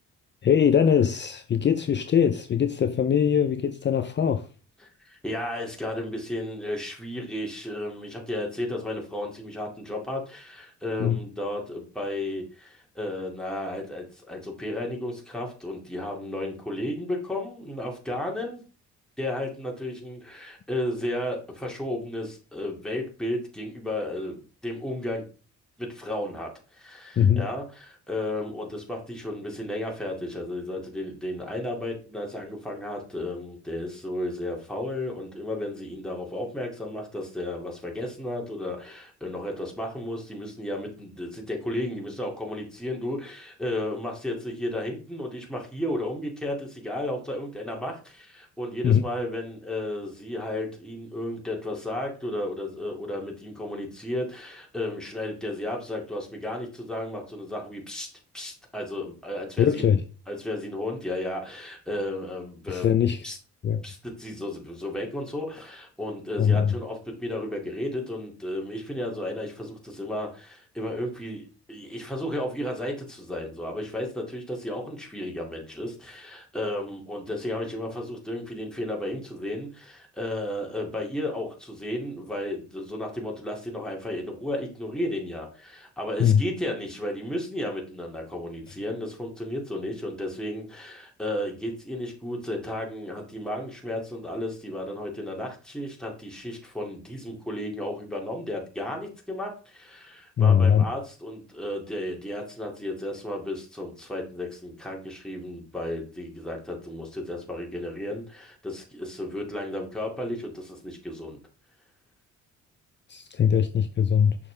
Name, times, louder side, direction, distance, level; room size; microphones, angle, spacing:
voice 1, 0.4-4.5 11.0-11.2 27.2-27.5 48.8-49.0 59.6-60.0 62.7-63.2 63.6-63.8 66.4-66.8 86.2-86.4 100.4-100.8 113.1-114.4, left 8 dB, 40° left, 0.6 m, -21 dB
voice 2, 5.0-18.6 19.2-25.2 25.8-58.1 58.3-59.8 60.3-62.9 63.2-63.4 63.8-111.4, left 1 dB, ahead, 2.3 m, -33 dB
6.3 x 5.6 x 3.3 m
cardioid pair, 90°, 30 cm